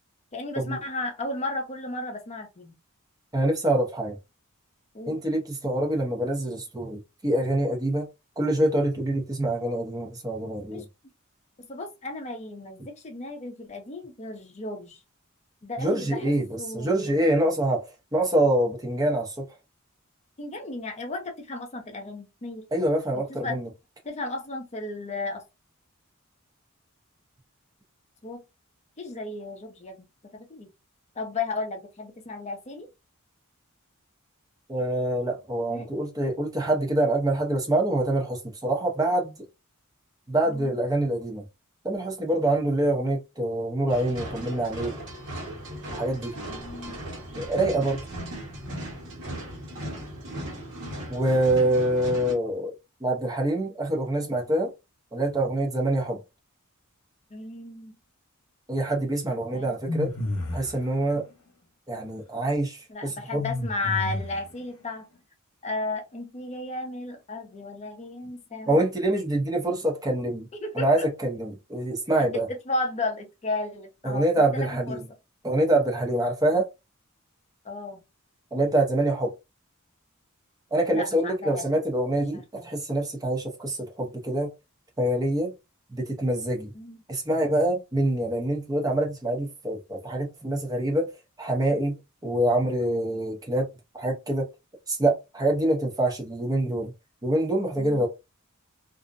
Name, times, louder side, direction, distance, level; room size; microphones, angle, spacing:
voice 1, 0.3-2.7 4.9-5.2 10.7-10.9 11.6-15.0 15.6-17.2 20.4-22.6 23.1-23.6 24.0-25.4 28.2-28.4 29.0-30.0 30.3-30.7 31.2-32.9 35.7-35.9 40.5-40.8 46.5-47.0 57.3-57.9 59.5-59.8 62.9-65.0 65.6-68.8 70.5-71.1 72.3-74.3 74.5-75.0 77.6-78.0 80.9-81.7 82.3-82.7 86.7-87.0, left 2 dB, 30° left, 0.6 m, -34 dB
voice 2, 3.3-4.2 5.1-8.1 8.4-10.8 15.8-16.5 16.7-19.5 22.7-23.7 34.7-39.4 40.3-41.4 41.8-44.9 45.9-46.3 47.3-48.0 51.1-52.7 53.0-54.7 55.1-56.2 58.7-60.1 60.5-61.3 61.9-63.4 68.7-70.5 70.7-72.5 74.0-75.0 75.4-76.7 78.5-79.3 80.7-84.5 85.0-85.5 85.9-86.7 87.1-91.1 91.4-93.7 93.9-94.5 94.9-96.9 97.2-98.1, right 1 dB, 15° right, 0.6 m, -25 dB
sound 1, 43.9-52.3, right 1 dB, 60° right, 1.2 m, -37 dB
sound 2, 59.9-60.8 63.4-64.5, left 2 dB, 70° left, 0.7 m, -30 dB
2.5 x 2.0 x 2.5 m
head